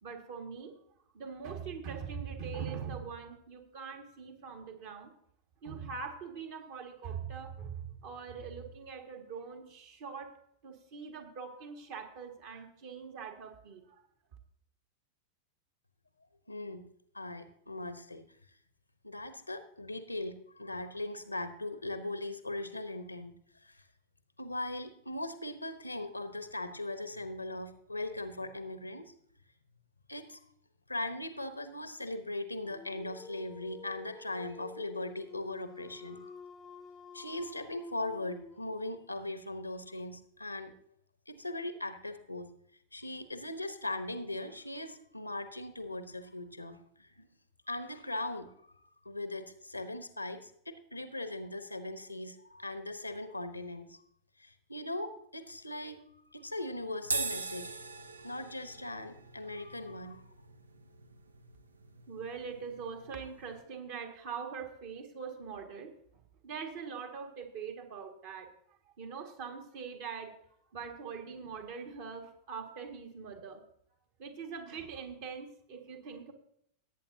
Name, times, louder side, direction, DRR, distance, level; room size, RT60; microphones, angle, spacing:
voice 1, 0.0-0.7 1.1-5.1 5.6-10.4 10.6-14.0 62.1-68.5 69.0-70.4 70.7-73.6 74.2-76.3, right 6 dB, 50° right, 3 dB, 2.0 m, -42 dB
voice 2, 16.5-16.9 17.1-18.3 19.0-23.9 24.4-29.1 30.1-30.4 30.9-36.4 37.1-40.7 41.3-42.5 42.9-47.3 47.7-54.0 54.4-57.7 58.2-60.2, left 2 dB, 85° left, 11 dB, 0.9 m, -39 dB
Dog, 32.6-39.0, left 7 dB, 20° left, 0.6 m, -50 dB
sound 1, 57.0-63.6, right 3 dB, 75° right, 0.7 m, -41 dB
18.0 x 8.6 x 2.8 m, 0.69 s
figure-of-eight pair, 90°, 0 cm